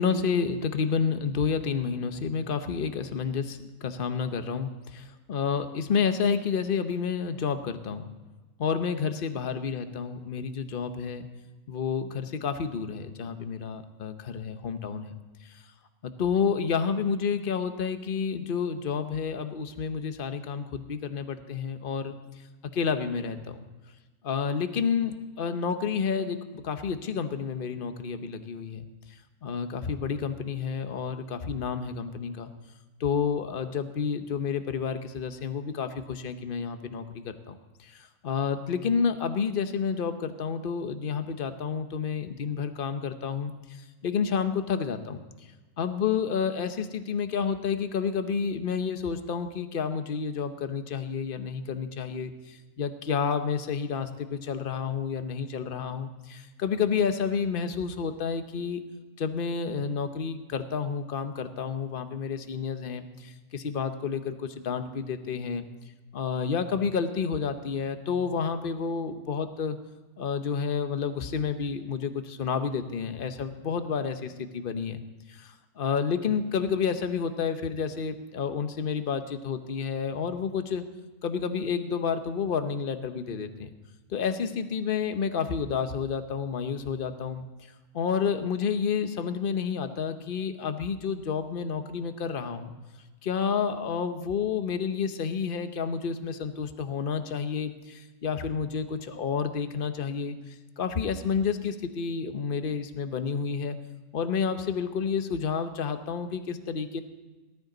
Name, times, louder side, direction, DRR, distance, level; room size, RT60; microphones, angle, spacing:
voice 1, 0.0-8.1 8.6-11.3 11.7-15.2 15.4-15.6 16.0-22.1 22.7-23.7 24.2-28.9 29.4-32.5 33.0-37.6 37.8-45.2 45.8-58.8 59.2-65.6 66.1-69.8 70.2-75.0 75.3-80.8 81.2-83.7 84.1-87.5 87.9-92.7 93.2-100.4 100.8-103.8 104.1-107.0, left 6 dB, 45° left, 9 dB, 0.9 m, -30 dB
18.5 x 12.5 x 3.9 m, 1.2 s
omnidirectional pair, 1.6 m